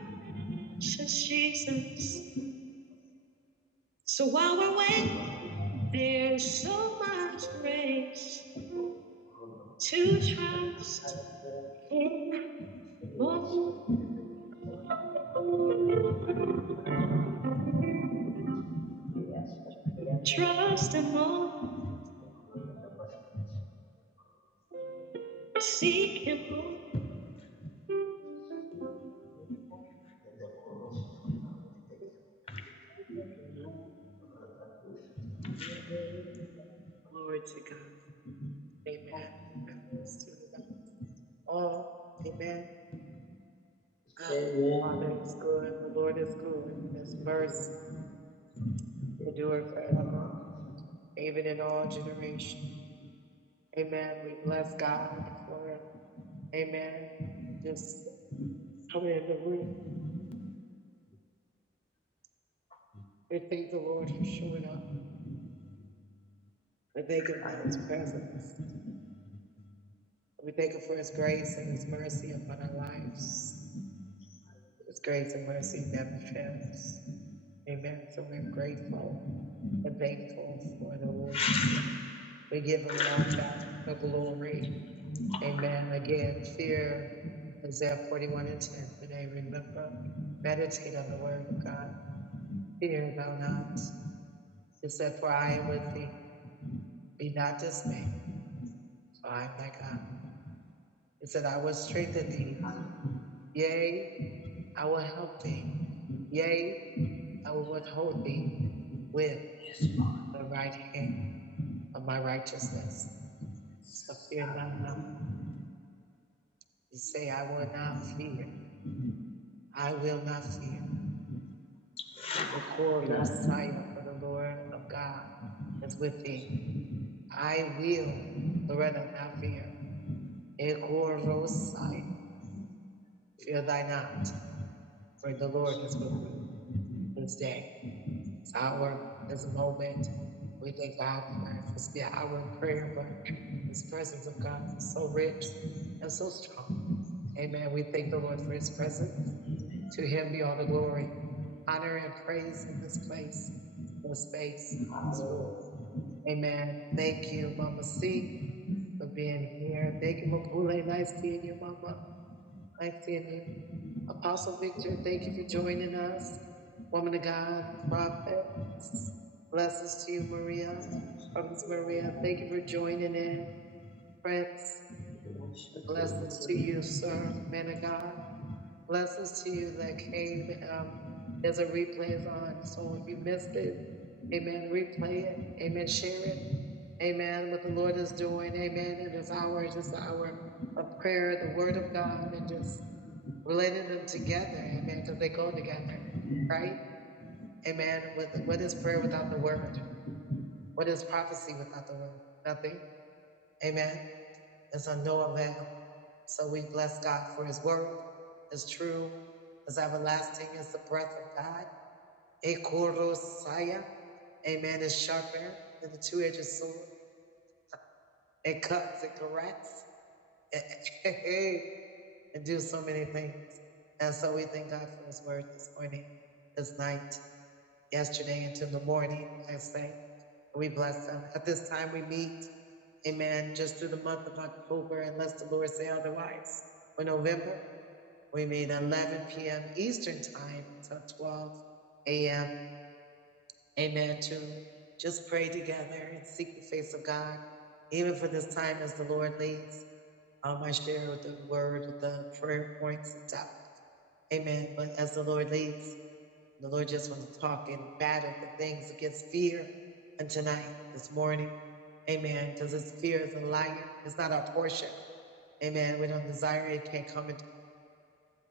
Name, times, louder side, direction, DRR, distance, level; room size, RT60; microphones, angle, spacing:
voice 1, 0.1-1.0 1.7-2.1 2.3-2.5 5.0-6.1 6.4-6.5 8.5-9.0 10.0-11.7 13.0-13.4 13.9-14.0 14.6-14.9 15.8-16.5 16.8-19.5 20.0-20.9 21.6-21.9 22.2-22.9 23.3-23.6 25.0-25.1 25.8-25.9 26.9-27.3 27.6-27.7 28.7-29.0 29.3-29.8 30.9-31.5 32.5-34.0 35.2-36.5 38.3-38.6 39.1-40.2 40.6-40.7 41.0-41.1 42.2-42.5 42.9-43.3 44.3-48.2 48.6-49.4 49.7-50.9 51.8-53.1 54.3-54.5 54.9-55.1 56.2-56.5 57.2-57.8 58.3-58.5 59.6-60.5 62.9-63.0 64.0-65.9 67.2-69.1 69.6-69.9 71.1-74.5 75.6-77.4 78.4-79.9 80.5-82.0 82.9-84.2 84.5-85.7 86.1-86.3 86.6-87.0 87.2-87.6 88.3-88.9 89.4-90.6 91.1-92.6 93.5-94.2 95.1-95.2 95.5-95.8 96.6-96.8 97.8-98.7 99.8-100.6 101.9-103.4 104.2-104.7 105.4-106.3 107.0-107.4 108.1-109.1 109.6-110.2 111.0-111.9 112.6-115.6 117.1-117.2 117.6-119.2 120.4-121.5 122.0-122.7 123.0-123.7 124.2-126.0 126.4-127.1 128.0-128.8 129.3-130.4 131.2-132.7 133.4-133.6 134.1-134.7 135.3-137.1 137.8-138.4 138.7-138.9 139.2-139.7 139.9-140.6 141.3-141.8 142.1-142.2 142.6-144.0 144.3-146.0 146.7-147.3 148.0-150.0 150.6-151.7 152.4-154.2 154.7-156.2 156.9-158.8 159.7-161.5 161.9-162.7 163.5-164.1 164.8-165.8 166.2-166.4 166.7-166.9 167.6-168.3 168.6-169.1 170.2-173.0 173.3-173.5 173.8-174.2 174.9-178.7 179.5-181.5 182.1-184.4 185.0-186.8 187.7-190.7 191.4-193.4 194.1-196.6 197.2-197.5 198.3-200.7, equal, 30° left, 5 dB, 0.6 m, -38 dB
voice 2, 0.8-2.3 4.1-5.1 5.7-8.4 8.7-8.9 9.8-11.0 11.9-12.6 13.2-13.9 14.5-18.8 20.1-22.0 22.6-22.7 24.7-26.8 27.9-29.4 32.0-32.1 33.1-33.2 33.5-33.6 35.7-35.8 37.1-37.4 37.7-37.9 38.9-39.3 39.7-39.8 40.3-40.6 41.5-41.8 42.2-42.6 44.2-44.4 44.8-47.5 49.2-50.0 51.2-52.5 53.7-55.2 55.5-55.8 56.5-57.1 57.6-57.8 58.9-59.7 63.3-64.1 64.4-64.8 66.9-68.1 70.4-73.5 74.9-76.0 76.3-76.9 77.7-79.1 79.8-81.4 82.5-83.5 83.9-84.6 85.4-87.1 87.6-89.9 90.4-91.9 92.8-93.6 94.8-96.1 97.2-98.0 99.2-100.0 101.2-102.6 103.5-104.1 104.8-105.6 106.3-106.7 107.4-108.5 109.1-109.4 110.3-111.1 111.9-112.9 114.1-115.0 116.9-118.5 119.7-120.8 122.5-125.3 125.8-126.4 127.3-128.2 128.7-129.7 130.6-132.0 133.5-134.1 135.2-136.4 137.2-137.7 138.5-139.0 139.3-140.0 140.6-141.6 141.9-143.1 143.9-144.7 145.0-145.5 146.0-146.7 147.4-149.1 150.0-151.1 151.7-153.3 154.0-154.6 155.3-155.5 156.2-158.3 159.0-162.0 162.8-163.5 164.2-165.2 165.5-166.2 166.9-168.4 169.5-170.8 171.3-173.5 174.2-174.5 175.9-178.2 178.9-181.0 181.4-183.7 184.3-186.4 187.0-190.3 190.8-192.6 193.5-196.0 196.5-196.7 197.6-199.7 200.8-202.2 202.4-202.8 203.6-204.0 204.7-205.7 206.3-207.9 208.5-209.1 209.7-211.1 211.3-211.7 212.4-213.8 214.4-215.6 215.8-216.9 218.4-219.5 220.5-221.6 222.3-223.3 224.0-225.4 225.8-226.0 226.6-227.0 227.9-230.0 230.5-232.3 233.0-236.4 237.0-237.6 238.3-240.6 240.9-241.5 242.1-242.5 243.8-244.6 245.0-247.4 247.9-249.7 250.4-253.0 253.3-253.5 254.3-255.8 256.6-259.7 260.2-261.5 262.1-265.0 265.6-267.4, right 4 dB, 55° right, 9 dB, 0.4 m, -34 dB
voice 3, 4.5-5.4 9.2-9.8 13.7-13.8 14.1-14.2 14.7-14.8 15.3-15.9 22.4-23.2 24.3-24.4 26.5-26.7 27.1-27.2 30.2-31.0 31.4-31.5 31.9-32.0 32.5-32.6 34.2-35.4 35.7-35.8 36.1-36.3 37.5-37.6 39.2-39.7 44.1-44.3 46.9-47.7 50.1-50.3 52.0-52.2, left 1 dB, 65° left, -1 dB, 1.6 m, -50 dB
13.5 x 8.1 x 3.5 m, 2.6 s
head